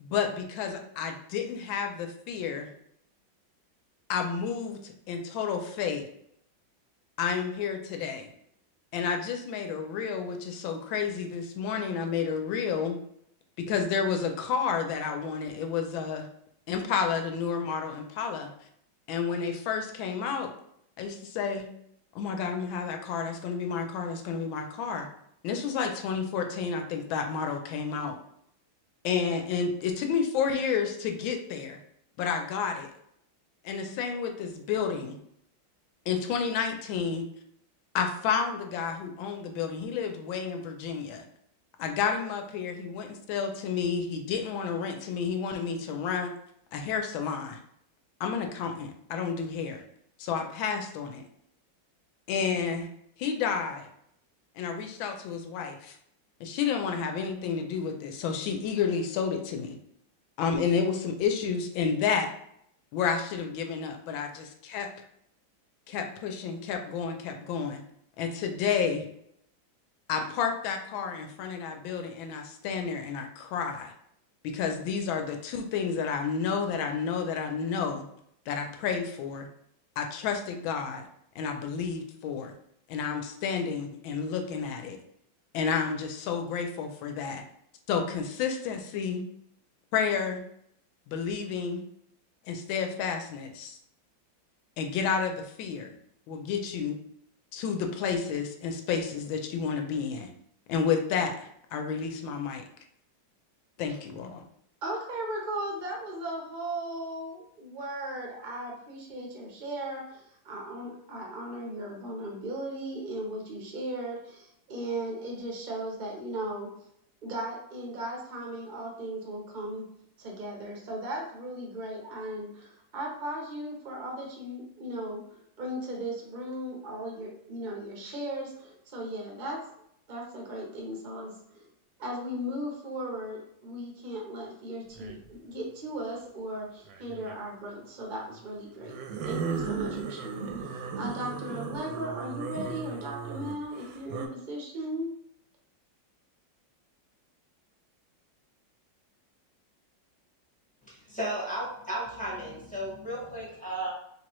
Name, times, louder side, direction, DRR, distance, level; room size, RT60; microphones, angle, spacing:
voice 1, 0.0-2.7 4.1-6.1 7.2-8.3 8.9-13.0 13.6-16.3 16.7-18.5 19.1-20.5 21.0-21.7 22.1-25.1 25.4-28.2 29.0-31.8 32.2-32.9 33.6-35.2 36.1-37.2 37.9-41.2 41.8-46.3 46.7-47.6 48.2-49.8 50.2-51.2 52.3-52.9 53.2-53.9 54.6-56.0 56.4-59.8 60.4-62.3 62.9-64.9 65.9-67.8 68.2-69.1 70.1-73.9 74.4-78.0 78.5-79.5 80.0-81.1 81.4-82.5 82.9-85.0 85.5-87.4 87.9-89.3 89.9-90.4 91.1-91.8 92.5-93.8 94.8-95.9 96.3-97.0 97.5-100.3 100.7-102.6 103.8-104.4, left 6 dB, 80° left, 5 dB, 1.3 m, -30 dB
voice 2, 104.8-116.7 117.2-119.9 120.2-129.6 130.1-131.7 132.0-139.0 139.2-145.1, right 1 dB, 50° right, -1 dB, 0.6 m, -37 dB
sound 1, 134.9-135.3 136.8-137.4 138.8-144.3, right 6 dB, 75° right, 1.1 m, -36 dB
voice 3, 150.9-153.9, right 1 dB, 5° left, -7 dB, 0.9 m, -34 dB
3.5 x 3.0 x 3.0 m, 0.71 s
omnidirectional pair, 2.1 m